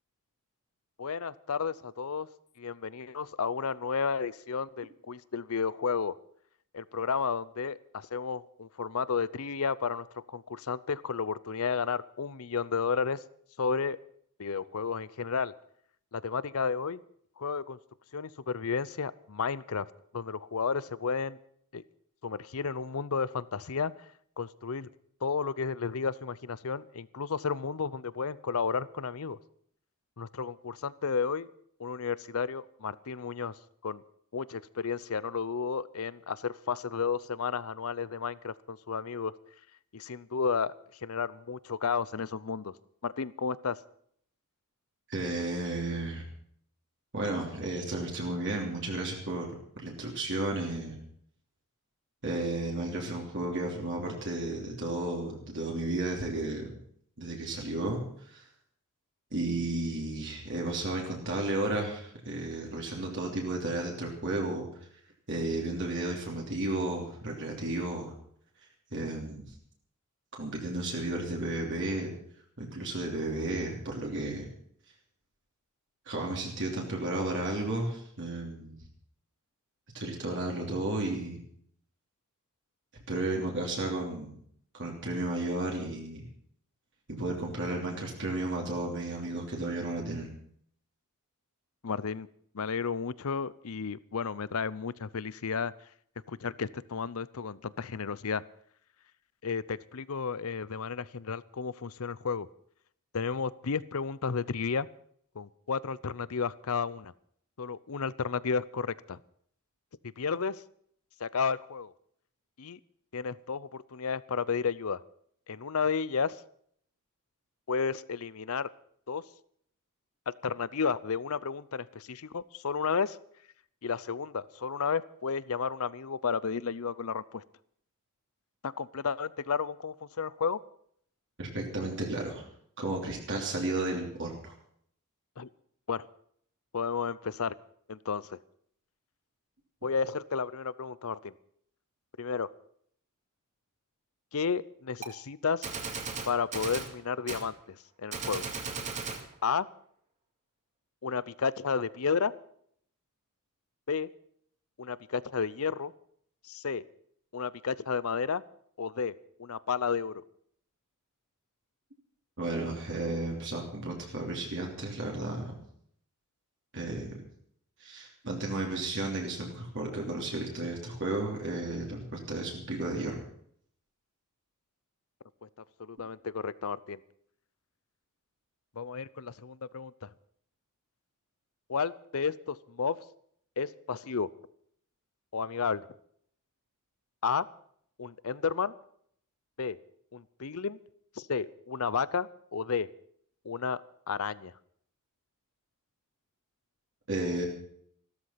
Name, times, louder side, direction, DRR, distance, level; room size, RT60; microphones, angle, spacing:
voice 1, 1.0-2.3 2.6-6.1 6.7-13.2 13.6-14.0 14.4-15.5 16.1-17.0 17.4-17.8 18.1-19.9 20.1-21.4 21.7-21.8 22.2-23.9 24.4-24.9 25.2-29.4 30.2-31.5 31.8-33.5 33.8-34.0 34.3-39.3 39.9-40.7 41.0-42.7 43.0-43.8 91.8-92.3 92.5-95.7 96.3-98.4 99.4-102.5 103.1-104.9 105.4-107.1 107.6-109.2 110.2-110.6 111.2-111.9 112.6-112.8 113.1-115.0 115.5-116.4 117.7-118.7 119.1-119.2 120.4-123.2 123.8-127.4 128.6-130.6 135.4-135.5 135.9-136.1 136.7-137.5 137.9-138.4 139.8-141.3 142.2-142.5 144.3-145.7 146.3-148.5 149.4-149.7 151.0-152.3 153.9-154.1 154.8-155.9 156.4-156.8 157.3-158.4 158.8-160.2 175.4-175.5 175.8-177.0 178.8-180.1 181.7-183.0 183.6-184.3 185.3-185.9 187.2-187.5 188.0-188.7 189.6-189.8 190.1-190.8 191.2-192.9 193.4-193.8 194.1-194.5, left 5 dB, 70° left, 19 dB, 0.6 m, -32 dB
voice 2, 45.1-46.2 47.1-49.5 49.8-51.0 52.2-56.7 57.2-58.0 58.3-58.5 59.3-64.6 65.3-68.1 68.9-69.4 70.3-72.1 72.6-74.5 76.1-78.8 79.9-81.4 83.1-84.3 84.8-86.3 87.1-90.3 131.4-132.4 132.8-134.5 162.4-165.5 166.7-167.2 167.8-173.2 197.1-197.5, right 2 dB, 55° right, -1 dB, 3.1 m, -33 dB
Gunshot gunfire, 145.0-145.1 145.6-146.9 147.3-147.5 148.1-149.2, right 4 dB, 35° right, 2.1 m, -36 dB
15.5 x 13.5 x 5.8 m, 0.64 s
head